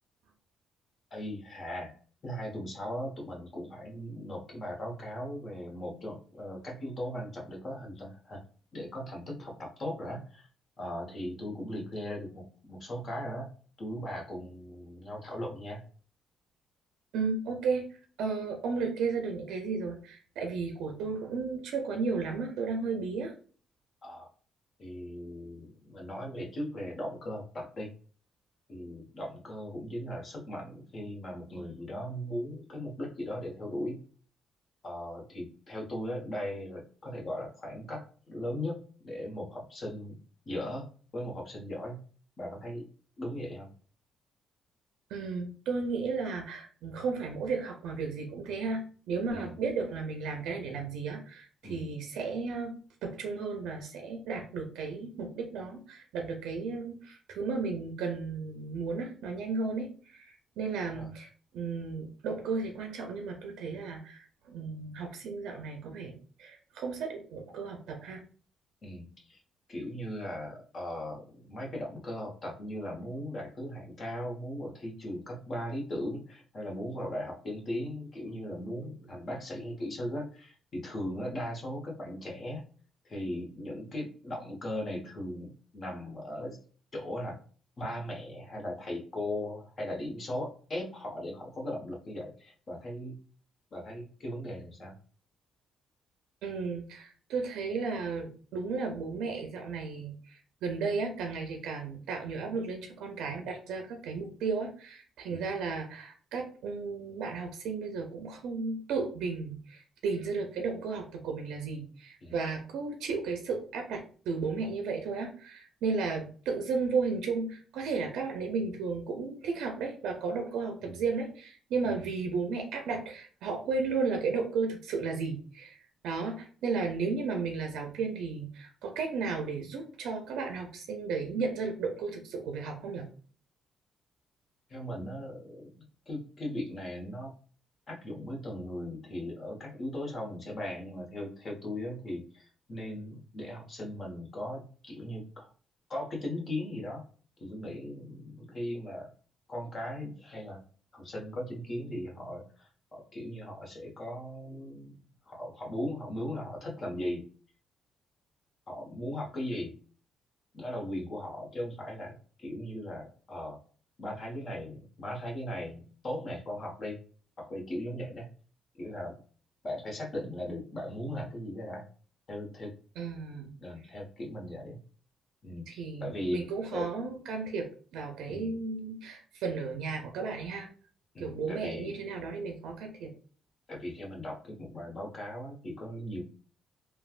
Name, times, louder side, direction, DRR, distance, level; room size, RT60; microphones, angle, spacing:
voice 1, 1.1-1.9 2.2-8.4 8.7-10.5 10.8-13.5 13.8-15.8 24.0-24.3 24.8-27.9 28.7-34.0 34.8-38.8 39.0-40.2 40.5-40.9 41.1-42.0 42.4-42.9 43.2-43.7 49.3-49.5 51.6-51.9 60.9-61.1 68.8-69.4 69.7-82.6 83.0-86.6 86.9-87.4 87.8-93.2 93.7-94.9 105.3-105.4 112.2-112.4 120.8-121.0 121.8-122.0 134.7-137.3 137.9-145.5 145.9-147.0 147.4-149.1 149.5-150.6 150.9-157.2 158.7-159.7 160.5-163.6 164.0-167.0 167.4-168.3 168.7-169.1 169.6-171.8 172.3-172.7 173.6-174.8 175.4-176.4 176.7-176.9 178.3-178.5 181.1-181.9 183.7-186.2, left 1 dB, 45° left, -1 dB, 1.1 m, -38 dB
voice 2, 17.1-23.3 45.1-68.2 96.4-133.1 173.0-173.5 175.7-180.7 181.2-183.1, right 4 dB, 85° right, 4 dB, 0.5 m, -34 dB
3.2 x 2.2 x 2.4 m, 0.41 s
cardioid pair, 90°, 0 cm